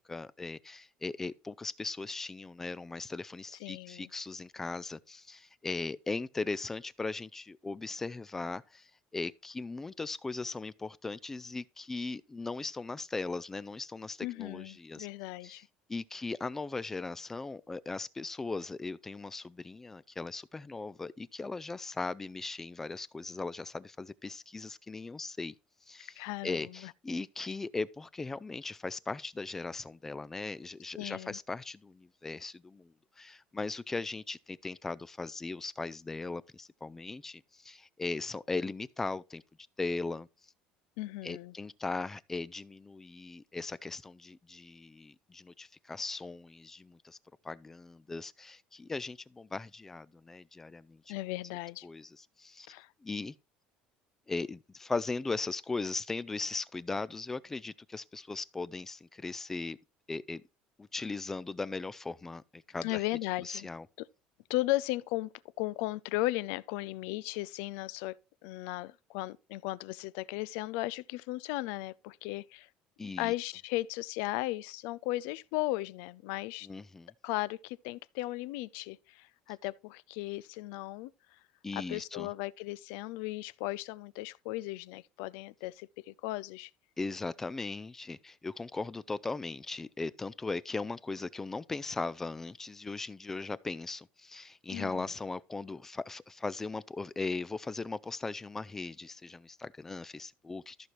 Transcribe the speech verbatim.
eh eh eh, poucas pessoas tinham, né, eram mais telefones fi Sim. fixos em casa. Eh, é interessante pra gente observar, eh, que muitas coisas são importantes e que não estão nas telas, né, não estão nas Uhum, tecnologias. verdade. E que a nova geração, eh, as pessoas eu tenho uma sobrinha que ela é super nova e que ela já sabe mexer em várias coisas, ela já sabe fazer pesquisas que nem eu sei. É, Caramba. e que é porque realmente faz parte da geração dela, né, já já já Sim. faz parte do universo e do mundo. Mas o que a gente tem tentado fazer, os pais dela principalmente, eh, são é limitar o tempo de tela, é Uhum. tentar, eh, diminuir essa questão de de de notificações, de muitas propagandas, que a gente é bombardeado, né, diariamente É com essas verdade. coisas. E, eh, fazendo essas coisas, tendo esses cuidados, eu acredito que as pessoas podem sim crescer, eh eh, utilizando da melhor forma, eh, cada É rede verdade. social. Tu tudo assim com com controle, né, com limite, assim, na sua na quan enquanto você tá crescendo, acho que funciona, né, porque as Isso. redes sociais são coisas boas, né, mas Uhum. claro que tem que ter um limite, até porque senão a Isso. pessoa vai crescendo e exposta a muitas coisas, né, que podem até ser perigosas. Exatamente, eu concordo totalmente. Eh, tanto é que é uma coisa que eu não pensava antes e hoje em dia eu já penso, em Uhum. relação a quando fa fa fazer uma po eh, vou fazer uma postagem em uma rede, seja no Instagram, Facebook,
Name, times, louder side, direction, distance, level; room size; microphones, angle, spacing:
voice 1, 0.1-15.1 15.4-15.6 15.9-25.5 25.9-39.4 39.8-40.3 41.2-47.2 47.4-51.1 51.8-52.7 53.0-53.3 54.3-59.8 60.1-60.4 60.8-63.1 63.4-63.9 73.0-73.3 76.6-77.1 81.6-82.3 87.0-100.8, left 3 dB, 10° left, 0.4 m, -38 dB
voice 2, 3.6-4.1 14.2-15.7 26.2-26.9 31.0-31.4 41.0-41.5 51.1-51.9 52.7-52.9 62.8-63.7 64.5-65.3 65.6-68.2 68.4-72.7 73.2-76.7 77.2-81.1 81.8-86.7 94.7-95.1, left 18 dB, 80° left, 0.5 m, -36 dB
14.0 x 6.0 x 3.1 m
cardioid pair, 155°, 3 cm